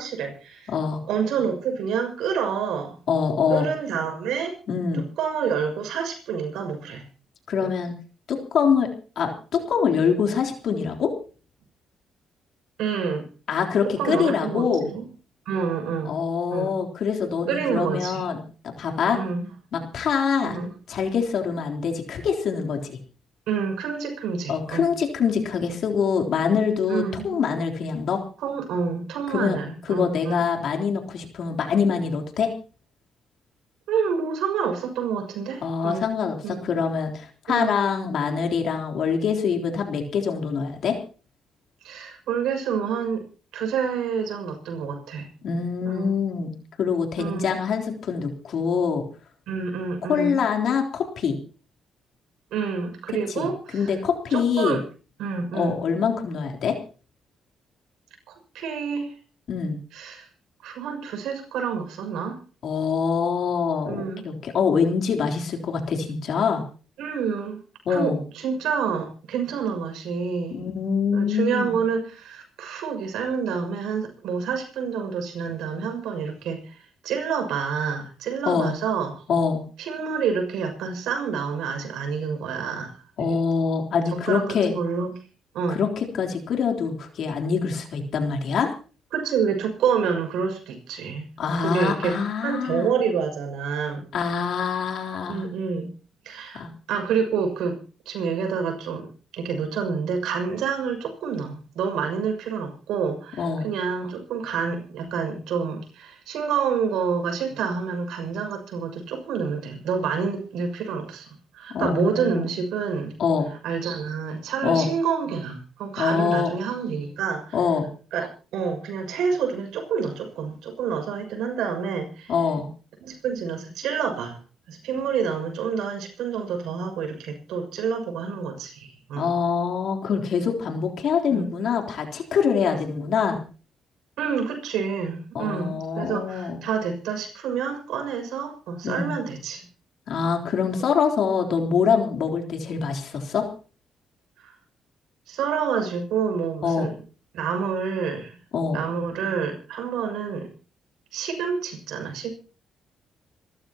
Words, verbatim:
실해. 어. 엄청 놓고 그냥 끓어. 어어. 끓은 다음에 음. 뚜껑을 열고 사십 분인가 뭐 그래. 그러면 뚜껑을 아 뚜껑을 열고 사십 분이라고? 음. 아 그렇게 뚜껑 열는 거지. 끓이라고? 응응. 응. 어 그래서 너는 끓이는 거지. 그러면 나 봐봐. 응. 막 파 응. 잘게 썰으면 안 되지. 크게 쓰는 거지. 응. 큼직큼직. 어 응. 큼직큼직하게 쓰고 마늘도 응. 통마늘 그냥 넣어? 통, 어, 그러면 통마늘. 그거 응, 응. 내가 많이 넣고 싶으면 많이 많이 넣어도 돼? 응, 뭐 상관없었던 것 같은데? 어 응, 상관없어. 응, 그러면 응. 파랑 마늘이랑 월계수잎은 한 몇 개 정도 넣어야 돼? 월계수 뭐 한 두세 장 넣었던 것 같아. 응, 음 그리고 응, 된장 한 스푼 넣고 응, 응, 응. 콜라나 커피. 응, 그치? 그리고 근데 커피 조금, 응, 어 응. 얼만큼 넣어야 돼? 커피, 음. 그 한 두세 숟가락 넣었었나? 어, 오케이, 응, 오케이. 어, 왠지 맛있을 것 같아, 진짜. 응, 그, 어, 진짜 괜찮아, 맛이. 중요한 음, 거는 푹 이렇게 삶은 다음에 한, 뭐 사십 분 정도 지난 다음에 한번 이렇게 찔러봐. 어, 찔러봐서 어, 핏물이 이렇게 약간 싹 나오면 아직 안 익은 거야. 이 어, 아니, 젓가락 같은 그렇게, 걸로. 어. 그렇게까지 끓여도 그게 안 익을 수가 있단 말이야? 그치, 그게 두꺼우면 그럴 수도 있지. 우리가 아, 이렇게 한 아, 덩어리로 하잖아. 응, 아, 응. 아, 아, 그리고 그, 지금 얘기하다가 좀 이렇게 놓쳤는데, 간장을 조금 넣어. 너무 많이 넣을 필요는 없고, 어, 그냥 조금 간, 약간 좀 싱거운 거가 싫다 하면 간장 같은 것도 조금 넣으면 돼. 너무 많이 넣을 필요는 없어. 그러니까 모든 어, 음식은 어, 알잖아. 차라리 어, 싱거운 게 나아. 그럼 간은 나중에 어, 하면 되니까, 어, 그러니까, 어, 그냥 채소도 그냥 조금 넣어, 조금. 조금 넣어서 하여튼 한 다음에, 어, 십 분 지나서 찔러봐. 그래서 핏물이 나오면 좀 더 한 십 분 정도 더 하고 이렇게 또 찔러보고 하는 거지. 응. 어, 그걸 계속 반복해야 응. 되는구나. 다 체크를 해야 되는구나. 응, 그치. 응. 그래서 어, 다 됐다 싶으면 꺼내서 어, 썰면 음. 되지. 아, 그럼 썰어서 너 뭐랑 먹을 때 제일 맛있었어? 썰어가지고 뭐 어, 무슨 나물, 어. 나물을 한 번은 시금치 있잖아. 시,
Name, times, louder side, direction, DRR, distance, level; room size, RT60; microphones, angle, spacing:
voice 1, 0.0-0.7 1.1-3.0 3.5-4.6 4.9-7.0 7.6-7.7 12.8-13.2 14.0-15.0 15.4-16.2 16.5-16.7 17.5-18.3 19.1-19.5 20.4-20.7 23.5-24.9 26.9-27.4 28.4-30.5 33.9-36.1 36.4-36.6 37.5-37.7 41.8-43.2 43.5-45.3 45.8-46.1 47.2-47.6 49.5-50.4 52.5-53.9 54.3-54.8 55.2-55.8 58.5-59.1 59.9-60.3 60.6-62.4 63.9-64.3 67.0-67.6 67.9-70.6 71.1-79.1 79.8-82.9 83.2-83.4 84.3-85.1 85.5-85.8 89.1-91.3 91.6-94.1 95.3-95.9 96.2-96.6 96.9-97.8 98.0-113.1 113.6-117.6 118.1-118.3 118.5-122.3 123.0-124.4 124.7-129.3 131.3-131.5 134.2-139.7 141.6-141.8 144.4-144.5 145.3-146.9 147.3-148.4 148.7-150.5 151.1-152.3, right 6 dB, 85° right, 4 dB, 6.3 m, -28 dB
voice 2, 0.7-1.0 3.1-3.7 4.7-5.0 7.5-7.9 8.3-8.9 9.2-11.1 13.5-14.8 16.1-18.4 18.6-19.2 19.7-20.6 20.9-23.0 24.5-28.2 29.3-29.6 29.9-32.5 35.6-41.0 45.4-49.0 50.1-51.4 53.4-53.5 53.7-54.8 55.5-56.8 59.5-59.8 62.6-66.6 67.9-68.2 70.5-71.8 78.4-78.7 79.3-79.6 83.2-84.7 85.7-88.7 91.4-92.9 94.1-95.5 96.5-96.7 103.4-103.6 111.7-112.5 113.2-113.5 114.6-114.9 116.0-116.5 117.5-117.9 122.3-122.7 129.2-133.4 135.3-136.6 138.8-139.1 140.1-143.5 146.6-146.9 148.5-148.8, left 6 dB, 65° left, 2 dB, 3.6 m, -24 dB
27.0 x 14.5 x 3.0 m, 0.38 s
cardioid pair, 90°, 0 cm